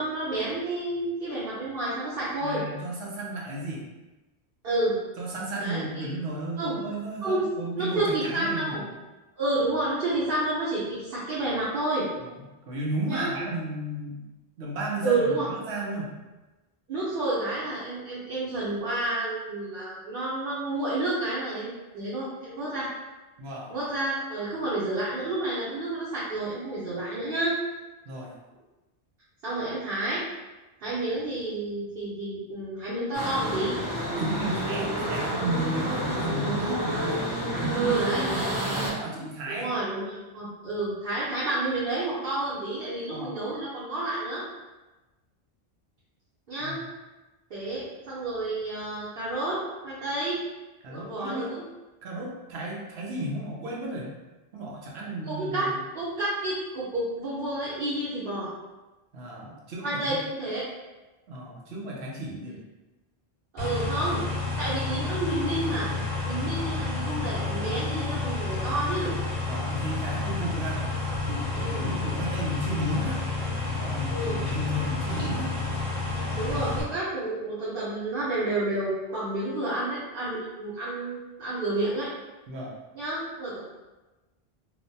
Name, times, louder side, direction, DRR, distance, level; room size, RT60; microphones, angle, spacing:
voice 1, 0.0-2.6 4.6-4.9 5.6-6.1 6.6-6.7 7.2-7.4 7.8-8.8 9.4-12.1 13.0-13.3 15.0-15.5 16.9-22.9 23.7-27.6 29.4-30.2 30.8-33.7 37.7-38.6 39.5-44.4 46.5-46.8 47.5-50.4 50.9-51.6 55.2-55.7 55.9-58.5 59.8-60.6 63.5-64.2 64.6-65.9 66.3-69.1 71.5-71.8 74.1-74.4 76.3-82.1 82.9-83.6, right 2 dB, 65° right, -8 dB, 0.8 m, -30 dB
voice 2, 2.4-3.8 5.2-8.8 12.2-12.3 12.7-14.3 14.6-16.1 23.4-23.7 28.1-28.3 34.2-39.7 43.1-43.3 46.6-46.9 50.8-51.5 52.0-54.1 54.5-55.7 59.1-60.2 61.3-62.6 69.4-71.0 71.3-73.2 73.8-75.5 82.5-82.7, right 1 dB, 90° right, -3 dB, 1.0 m, -33 dB
sound 1, 33.1-38.9, right 1 dB, 25° right, 0.7 m, -29 dB
sound 2, 63.6-76.8, left 3 dB, 35° left, 0.9 m, -30 dB
3.1 x 2.1 x 2.6 m, 1.1 s
omnidirectional pair, 1.0 m